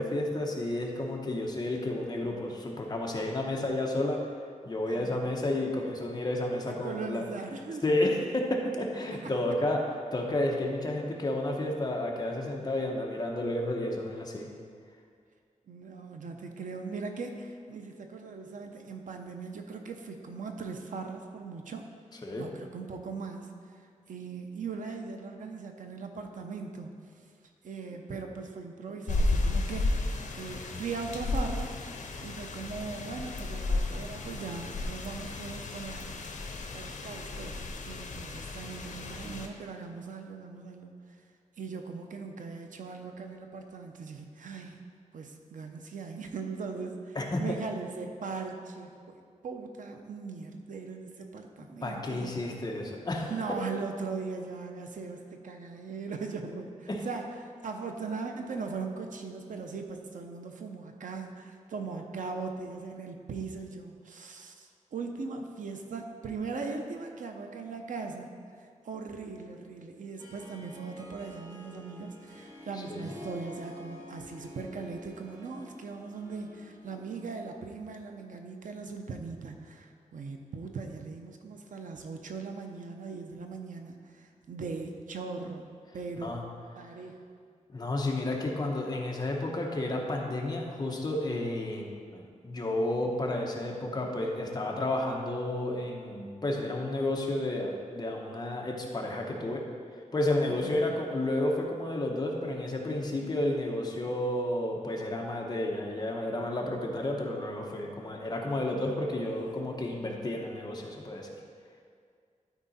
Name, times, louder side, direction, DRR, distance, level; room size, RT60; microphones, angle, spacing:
voice 1, 0.0-4.2 4.6-7.2 7.8-14.5 22.2-22.5 47.1-47.4 51.8-53.3 56.9-57.0 72.9-73.1 86.2-86.4 87.7-99.6 100.1-111.3, left 1 dB, 30° left, 0 dB, 1.0 m, -31 dB
voice 2, 4.9-5.2 6.6-7.8 9.1-9.3 15.7-21.8 22.4-23.5 24.1-26.9 27.6-31.7 32.2-36.1 36.7-37.6 37.9-40.9 41.6-44.8 45.1-52.3 53.3-68.3 68.8-85.7 85.9-86.3 86.8-87.2 100.5-101.0, right 4 dB, 85° right, 4 dB, 0.8 m, -39 dB
sound 1, 29.1-39.5, left 2 dB, 75° left, 0.8 m, -33 dB
Harp, 70.2-77.9, equal, 30° right, 1.6 m, -48 dB
12.0 x 4.9 x 4.2 m, 2.1 s
wide cardioid pair, 150°, 13 cm